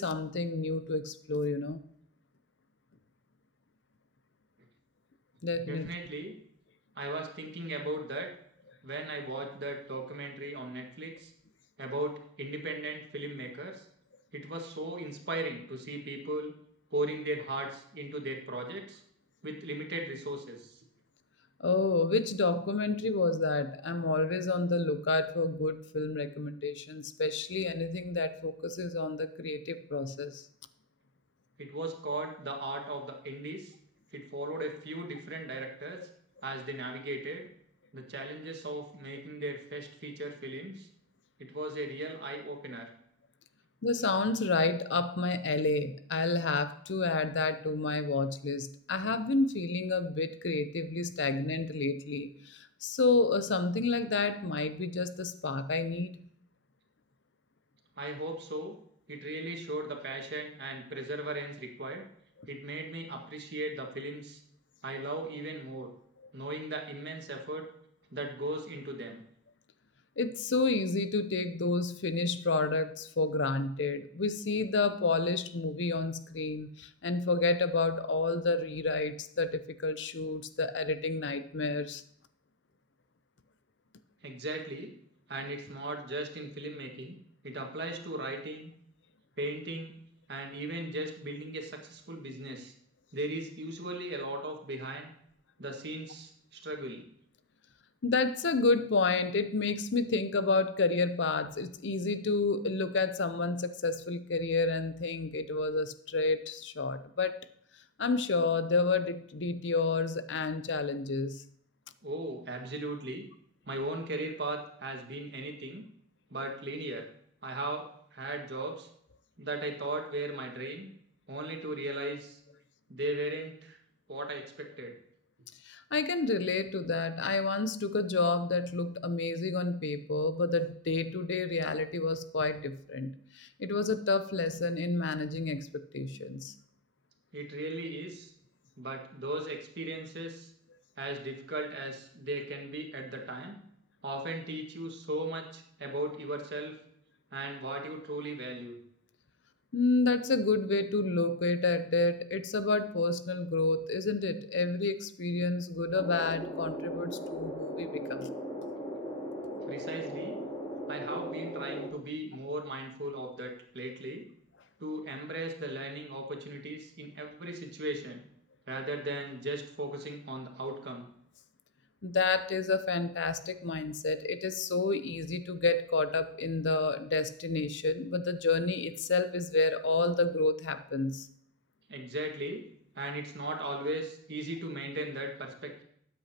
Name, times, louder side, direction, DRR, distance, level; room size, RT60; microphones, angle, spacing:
voice 1, 0.0-1.8 5.4-5.9 21.6-30.5 43.8-56.2 70.2-82.0 98.0-107.4 108.0-111.4 125.7-135.7 135.9-136.5 149.7-158.3 172.0-181.3, left 3 dB, 75° left, 12 dB, 0.7 m, -30 dB
voice 2, 5.7-6.4 7.0-8.3 8.8-11.3 11.8-13.9 14.3-16.5 16.9-19.0 19.4-20.8 31.6-33.7 34.1-36.1 36.4-37.5 37.9-40.9 41.4-42.9 58.0-58.7 59.1-62.0 62.5-64.4 64.8-65.9 66.3-67.6 68.1-69.2 84.2-84.9 85.3-87.2 87.4-88.7 89.4-89.9 90.3-92.7 93.1-95.1 95.6-97.1 112.0-113.2 113.7-115.8 116.3-117.0 117.4-118.9 119.4-120.9 121.3-122.4 122.9-123.8 124.1-124.9 137.3-138.3 138.8-140.5 141.0-143.6 144.0-146.7 147.3-148.8 159.7-160.4 160.9-164.3 164.8-168.2 168.7-171.1 181.9-182.6 183.0-185.8, right 1 dB, 60° right, 3 dB, 1.8 m, -37 dB
sound 1, 155.9-161.9, equal, 30° left, 2.8 m, -38 dB
13.0 x 8.9 x 2.9 m, 0.66 s
head